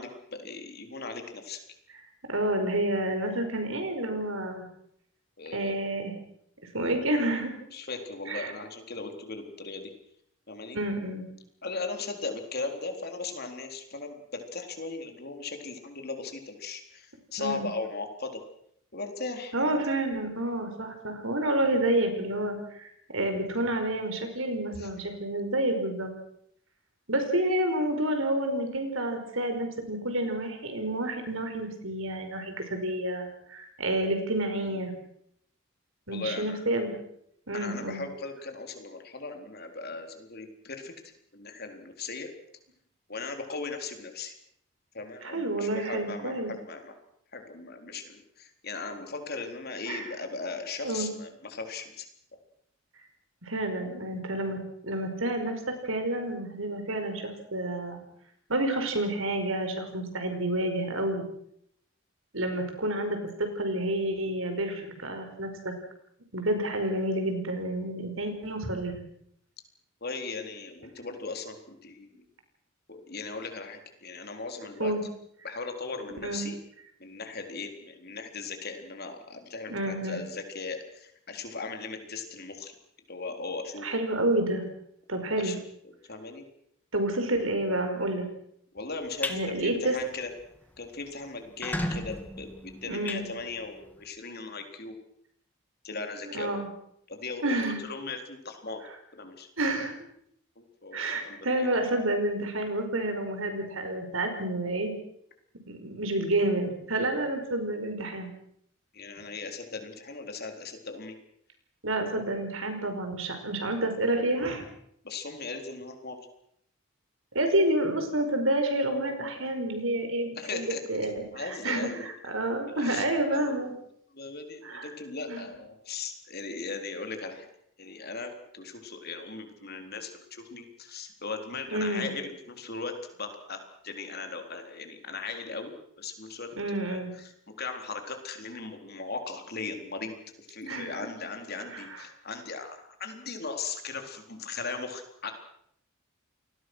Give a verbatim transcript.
يهون عليك نفسك. اه اللي هي المثل كان ايه اللي هو آه، إيه اسمه ايه كده؟ مش فاكر والله، انا عشان كده قلت له بالطريقه دي، فاهماني؟ أمم. انا انا مصدق بالكلام ده، فانا بسمع الناس فانا برتاح شويه، اللي هو مشاكل الحمد لله بسيطه، مش صعبه او أمم. معقده، برتاح اه عادي. فعلا، اه صح صح، وانا والله زيك اللي هو آه، بتهون عليا مشاكلي، بسمع مشاكل الناس زيك بالظبط. بس هي موضوع اللي هو انك انت تساعد نفسك من كل النواحي، النواحي النواحي النفسية، النواحي الجسدية، آه، الاجتماعية، مش والله انا النفسية ب- انا انا بحاول قدر الامكان اوصل لمرحله ان انا ابقى زي ما تقولي بيرفكت من الناحيه النفسيه، وان انا بقوي نفسي بنفسي، فاهم؟ حلو مش والله، بحب حلو ما ما كويس. بحب ما ما بحب ما مش يعني انا بفكر ان انا ايه بقى- ابقى شخص اه ما ما اخافش مثلا. فعلا، انت لما لما تساعد نفسك فعلا هتبقى فعلا شخص آه، ما بيخافش من حاجة، شخص مستعد يواجه قوي. لما تكون عندك الثقة اللي هي بيرفكت بقى في نفسك، بجد حاجة جميلة جدا ان الانسان يوصل ليها. والله يعني وانت برضو اصلا كنت، يعني اقول لك على حاجه، يعني انا معظم الوقت قول. بحاول اطور من نفسي أمم. من ناحيه ايه، من ناحيه الذكاء، ان انا امتحن امتحانات أمم. الذكاء، اشوف اعمل ليميت تيست لمخي، اللي هو اه اشوف حلو قوي ده. طب حلو. أش... فاهماني؟ طب وصلت لإيه بقى؟ قولي. والله مش عارف، يعني كان في لقيت امتحان تيست؟ كده، كان في امتحان مجاني كده ب- بيداني مية وتمانية وعشرين اي كيو، قلت له انا ذكاء، اه. فدي قلت لهم يا ريت انت حمار، قلت لها ماشي، فقلت الحمد انا لله. لا اصدق الامتحان، بص يا الامهات بتح- ساعات إن ايه مش بتجامل، فلا لا لا تصدق الامتحان. يعني انا ايه، اصدق الامتحان ولا ساعد اصدق امي؟ لا اصدق الامتحان طبعا، مش ع- مش عملت اسئله فيها. بس امي قالت ان انا حمار. يا سيدي بص، ما تصدقش الامهات احيانا اللي هي ايه بتقول لك اه. بهزر عادي. آه، ايوه فاهمه. ببادئ. لكن لا، يعني يعني اقول لك على حاجه، يعني انا كنت بشوف صو... يعني امي بت- من الناس اللي بتشوفني هو دماغ انا امم. عاقل، وفي نفس الوقت ببقى يعني انا لو أنا يعني انا عاقل قوي، بس في نفس الوقت بتبقى امم. ممكن اعمل حركات تخليني م- معاق عقليا مريض، في, في عندي عندي عندي عندي عندي نقص كده في في خلايا مخي.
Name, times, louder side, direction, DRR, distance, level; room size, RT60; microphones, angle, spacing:
voice 1, 0.0-1.6 5.4-5.8 7.7-9.9 10.5-10.8 11.6-18.3 18.9-19.8 24.7-24.9 36.1-36.6 37.5-40.9 41.3-42.3 43.1-44.3 44.9-46.4 46.7-46.9 47.3-52.1 70.0-72.2 72.9-74.9 75.4-76.6 77.0-82.7 83.1-83.9 85.3-85.6 86.1-86.4 88.7-90.3 90.8-94.9 95.8-96.5 97.1-97.5 97.8-98.8 99.1-99.5 100.6-101.7 108.9-111.1 115.0-116.2 120.4-122.1 122.7-123.6 124.1-127.5 127.8-132.9 133.2-137.3 137.6-145.3, left 4 dB, 50° left, 5 dB, 4.0 m, -38 dB
voice 2, 2.3-4.6 5.5-6.1 6.7-7.5 8.3-8.5 10.7-11.2 17.4-17.7 19.5-26.1 27.1-34.9 36.1-36.9 37.5-38.0 45.3-46.5 49.9-50.1 50.8-51.1 53.4-58.0 58.5-61.2 62.3-65.7 66.3-68.9 74.8-75.0 76.2-76.5 79.7-80.2 83.8-84.6 85.1-85.6 86.9-88.3 89.3-90.0 92.8-93.3 96.3-96.7 97.4-97.8 99.6-100.0 100.9-104.9 105.7-108.3 111.8-114.6 117.3-123.7 124.6-124.9 125.3-125.4 131.7-132.1 136.6-137.1 140.7-140.9 141.7-142.0, right 1 dB, 70° right, 6 dB, 5.3 m, -29 dB
sound 1, 88.9-89.4 89.8-90.1 90.4-90.5 90.8-90.9 91.4-93.9, left 1 dB, 10° left, 2.4 m, -35 dB
29.0 x 20.5 x 6.4 m, 0.74 s
head